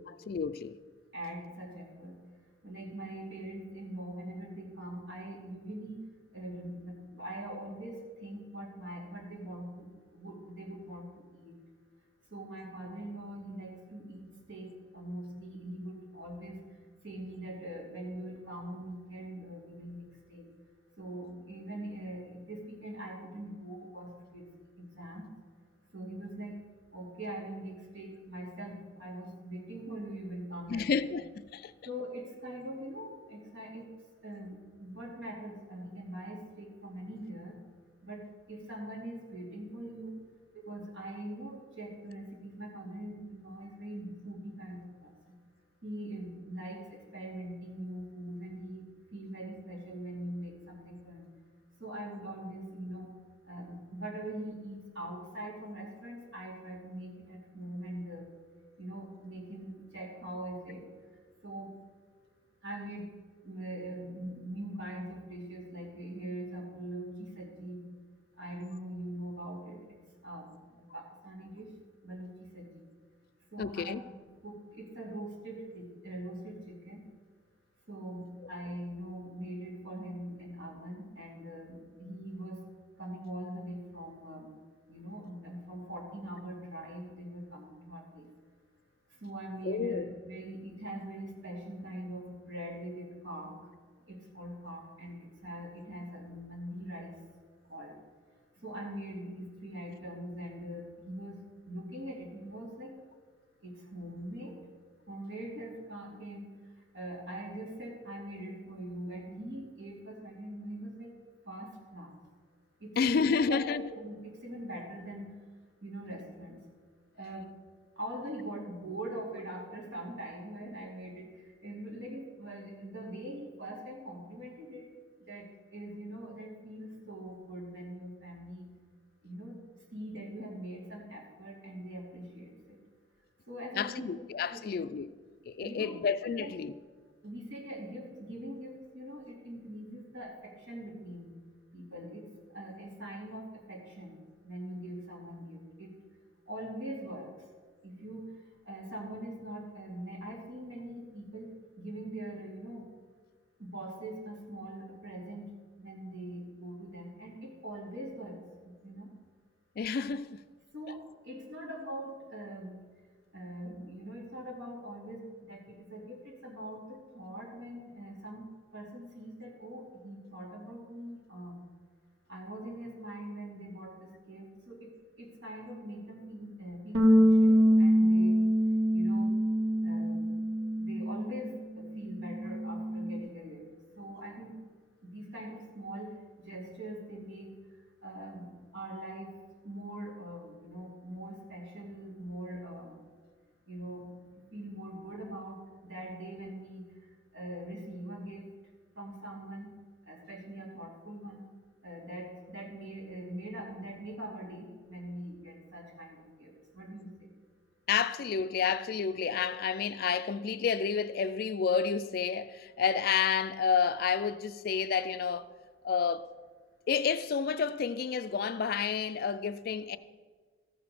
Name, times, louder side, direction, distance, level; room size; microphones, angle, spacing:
voice 1, 0.3-0.8 30.7-31.7 73.6-74.0 89.6-90.1 113.0-113.9 133.8-135.1 135.5-136.8 159.8-160.4 207.9-215.4 215.8-216.2 216.9-220.0, left 6 dB, 50° left, 0.3 m, -30 dB
voice 2, 1.1-2.2 2.6-6.0 6.3-9.9 10.1-11.1 11.3-11.6 12.3-16.6 17.0-20.5 21.0-24.4 24.8-25.2 25.9-26.5 26.9-31.0 31.9-33.9 34.2-37.5 38.0-38.2 38.5-40.1 40.7-45.1 45.8-48.8 49.1-51.3 51.8-53.1 53.5-58.2 58.8-60.8 61.4-61.7 62.6-63.1 63.4-67.8 68.4-69.8 70.2-71.7 72.0-72.7 73.5-74.1 74.4-77.0 77.9-82.6 83.0-84.5 84.9-88.3 89.2-93.5 94.1-97.1 97.7-98.0 98.6-101.4 101.7-102.9 103.6-104.6 105.1-106.5 106.9-111.1 111.5-112.2 112.8-114.2 114.4-115.3 115.8-116.6 117.2-117.5 118.0-121.3 121.6-124.8 125.3-125.4 125.7-128.7 129.2-129.6 129.9-132.8 133.5-134.9 135.6-136.0 136.2-136.5 137.2-141.3 141.7-142.2 142.5-144.2 144.4-145.9 146.5-147.3 147.8-148.3 148.7-151.5 151.8-152.8 153.6-155.5 155.8-158.4 158.6-159.1 160.7-162.8 163.3-168.5 168.7-171.6 172.3-174.8 175.2-178.4 178.9-179.3 179.8-180.3 180.8-183.6 183.9-184.5 185.1-186.1 186.5-187.5 188.0-189.3 189.6-193.0 193.7-194.1 194.5-195.6 195.8-196.9 197.3-198.5 199.0-199.7 200.1-201.4 201.8-207.1, right 1 dB, 70° right, 2.4 m, -42 dB
sound 1, 176.9-181.5 181.8-183.2, equal, 90° right, 0.8 m, -25 dB
14.0 x 4.9 x 6.7 m
head